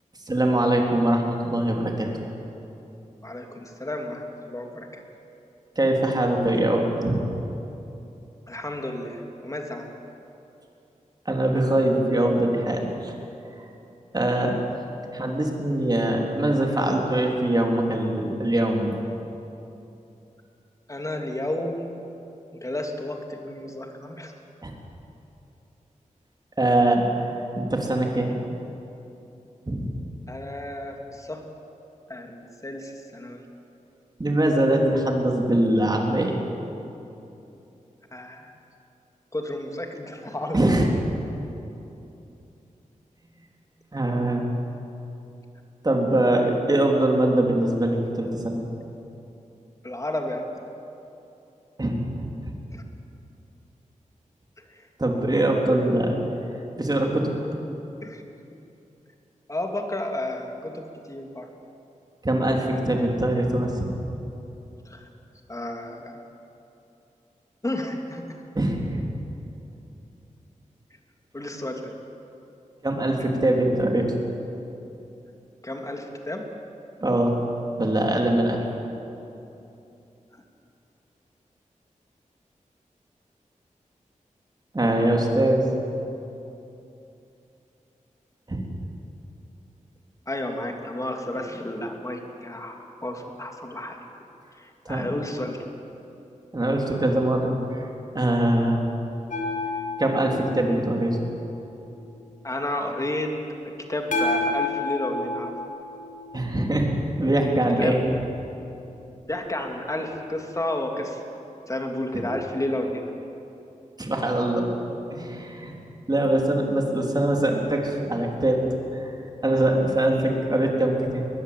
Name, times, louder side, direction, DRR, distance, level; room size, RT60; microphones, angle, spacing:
voice 1, 0.3-2.1 5.8-7.2 11.3-13.1 14.1-14.6 15.1-18.9 24.6-24.7 26.6-27.0 27.3-28.3 29.7-29.9 34.2-36.4 40.5-40.9 43.9-44.5 45.8-48.6 51.8-52.5 55.0-56.2 56.8-57.4 62.2-63.9 68.6-69.1 72.8-74.1 77.0-77.3 77.8-78.6 84.7-85.6 88.5-88.6 94.9-95.1 96.5-97.8 98.1-98.9 100.0-101.2 106.3-106.9 107.2-108.0 114.0-114.7 115.1-115.8 116.1-118.6 118.9-119.1 119.4-121.3, right 1 dB, 30° right, 0 dB, 3.7 m, -23 dB
voice 2, 3.2-5.0 8.5-9.9 20.9-22.0 22.6-24.3 30.3-31.4 32.1-33.4 38.1-38.5 39.3-40.8 49.8-50.4 52.7-52.8 54.6-54.8 58.0-58.2 59.5-61.5 64.8-65.1 65.5-66.2 67.6-68.4 71.3-71.9 75.6-76.5 90.3-94.3 94.6-95.7 102.4-103.4 103.6-105.6 107.8-108.3 109.3-111.4 111.7-113.0 116.2-116.3, left 1 dB, 25° left, 2 dB, 2.9 m, -32 dB
sound 1, 99.3-102.1 104.1-107.3 110.2-110.3, left 2 dB, 80° left, 4.7 m, -31 dB
21.0 x 21.0 x 8.4 m, 2.9 s
wide cardioid pair, 95°, 13 cm